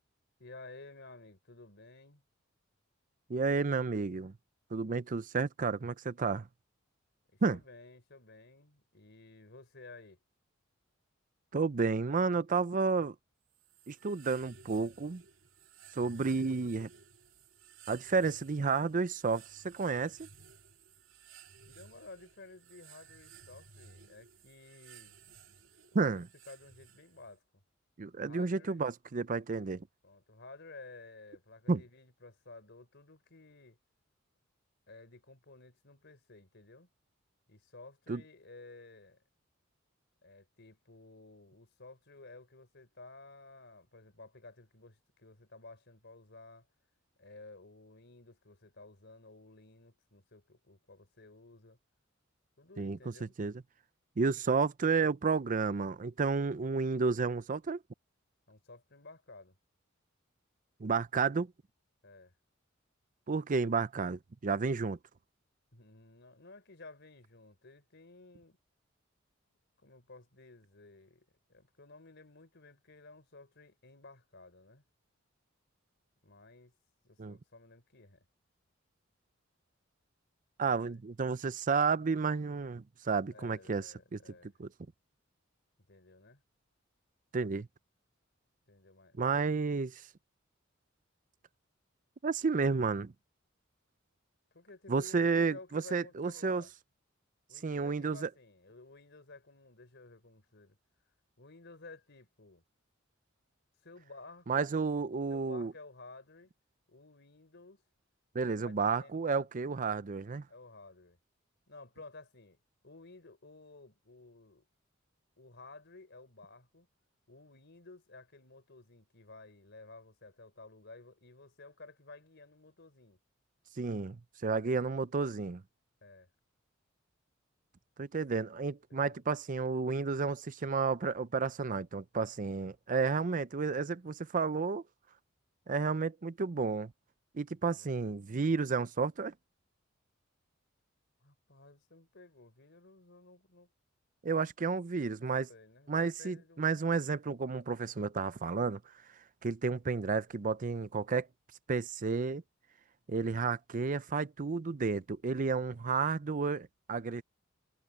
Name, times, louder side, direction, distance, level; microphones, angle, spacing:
voice 1, 0.4-2.2 7.3-10.2 21.7-25.2 25.9-27.6 28.2-28.8 30.0-33.8 34.9-36.9 37.5-39.2 40.2-46.7 47.2-51.8 52.6-53.3 58.5-59.6 62.0-62.3 65.7-68.6 69.8-74.8 76.2-76.7 77.0-78.3 80.6-80.9 83.3-84.6 85.8-86.4 88.7-89.6 94.5-96.7 97.5-100.8 101.4-102.6 103.8-104.7 105.3-106.5 106.9-107.8 108.5-109.7 110.5-111.2 111.7-114.7 115.4-116.9 117.3-123.2 126.0-126.3 128.9-129.2 137.5-138.1 141.2-143.7 145.5-146.7, left 3 dB, 60° left, 4.3 m, -54 dB
voice 2, 3.3-4.3 4.7-6.5 7.4-7.6 11.5-13.1 13.9-15.2 15.9-16.9 17.9-20.3 25.9-26.3 28.0-29.9 31.7-31.8 38.1-38.2 52.8-53.0 53.4-53.5 54.2-57.8 60.8-61.5 63.3-65.0 77.2-77.4 80.6-84.2 84.6-84.7 87.3-87.7 89.2-90.1 92.2-93.1 94.9-96.6 97.6-98.3 104.5-105.7 108.3-110.5 123.8-124.2 124.4-125.6 128.0-134.8 135.7-136.9 137.3-139.3 144.2-145.5 145.9-148.8 149.4-151.3 151.7-152.4 153.1-157.2, right 4 dB, 40° right, 0.5 m, -31 dB
sound 1, 13.5-27.4, right 7 dB, 90° right, 2.1 m, -57 dB
head